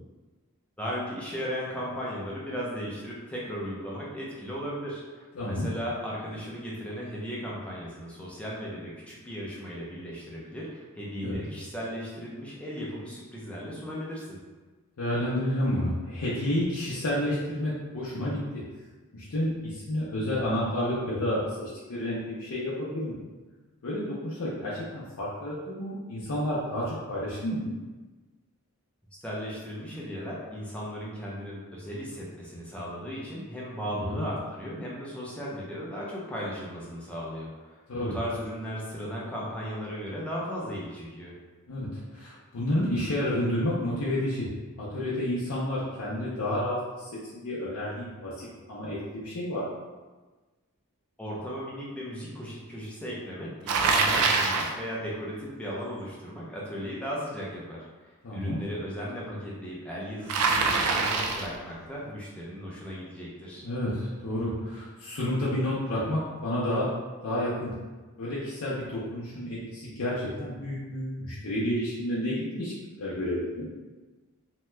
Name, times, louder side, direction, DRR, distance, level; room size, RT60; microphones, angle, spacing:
voice 1, 0.8-14.4 29.2-41.4 51.2-63.6, equal, 5° left, -6 dB, 0.5 m, -36 dB
voice 2, 5.4-5.7 11.2-11.3 15.0-18.6 19.1-23.1 23.8-27.7 33.9-34.3 37.9-38.2 41.7-44.5 44.8-49.7 58.2-58.6 63.6-66.9 67.2-67.7 68.2-73.7, left 1 dB, 75° left, -8 dB, 0.6 m, -30 dB
Bicycle, 53.7-54.8 60.3-61.6, right 4 dB, 90° right, 0.4 m, -24 dB
2.8 x 2.2 x 3.1 m, 1.3 s
head